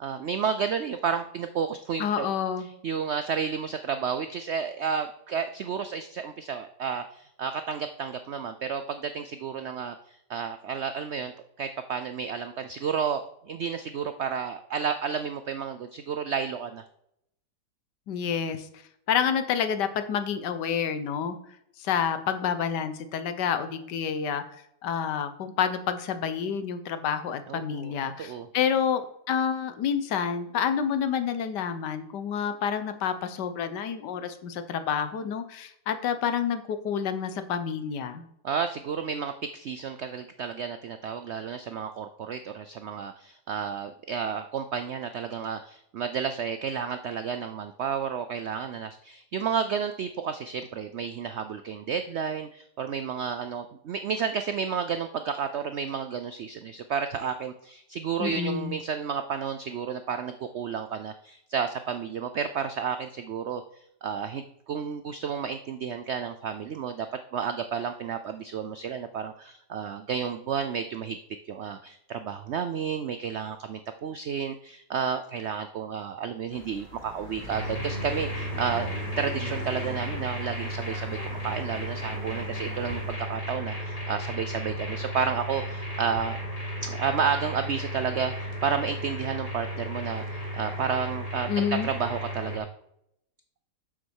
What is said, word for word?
Ah, may mga gano'n, eh, yung parang pino-focus mo yung sa Oo. yung, ah, sarili mo sa trabaho which is, eh, ah, ka siguro sa sa umpisa, ah, ah, katanggap-tanggap naman pero pagdating siguro ng, ah, ah, ala alam mo yun, kahit papaano may alam ka na siguro hindi na siguro para ala alamin mo pa yung mga gano'n, siguro laylo ka na. Yes. Parang ano talaga dapat maging aware 'no, sa pagbabalanse talaga o di kaya'y, ah, kung paano pagsabayin yung trabaho at Oo, pamilya. totoo. Pero, ah, minsan paano mo naman nalalaman kung, ah, parang napapasobra na yung oras mo sa trabaho 'no, at, ah, parang nagkukulang na sa pamilya? Ah, siguro may mga peak season ka tal talaga na tinatawag lalo na sa mga corporate or sa mga, ah, ah, kumpanya na talagang, ah, madalas, eh, kailangan talaga ng manpower o kailangan na nas yung mga gano'ng tipo kasi siyempre may hinahabol kayong deadline or may mga ano mi minsan kasi may mga gano'ng pagkakataon or may mga gano'ng season, eh. So, para sa akin siguro yun yung Mm. minsan mga panahon siguro na parang nagkukulang ka na sa sa pamilya mo. Pero para sa akin siguro, ah, hin kung gusto mong maintindihan ka ng family mo dapat maaga pa lang pinapaabisuhan mo sila na parang, ah, "Ngayong buwan medyo mahigpit yung, ah, trabaho namin, may kailangan kaming tapusin, ah, kailangan kong, ah" alam mo yun, hindi makakauwi kaagad. Kasi kami, ah, tradisyon talaga namin na laging sabay-sabay kumakain lalo na sa hapunan kasi ito lang yung pagkakataon na, ah, sabay-sabay kami. So, parang ako, ah, ah, maagang abiso talaga para maintindihan nung partner mo na, ah, parang, ah, Mhm. nagtatrabaho ka talaga.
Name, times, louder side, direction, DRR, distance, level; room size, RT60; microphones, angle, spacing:
voice 1, 0.0-2.3 2.8-11.3 11.6-16.8 27.5-28.5 38.4-63.6 64.0-71.2 71.5-78.9 79.2-86.4 86.8-92.7, right 6 dB, 85° right, 9 dB, 0.6 m, -31 dB
voice 2, 2.0-2.7 18.1-18.7 19.1-21.4 21.8-24.4 24.8-29.0 29.3-38.2 58.2-58.7 91.5-91.9, left 7 dB, 85° left, 10 dB, 1.5 m, -28 dB
sound 1, 76.5-83.1, equal, 55° left, 2.4 m, -42 dB
sound 2, 77.5-92.6, equal, 20° left, 1.9 m, -34 dB
7.2 x 6.0 x 6.4 m, 0.76 s
omnidirectional pair, 1.8 m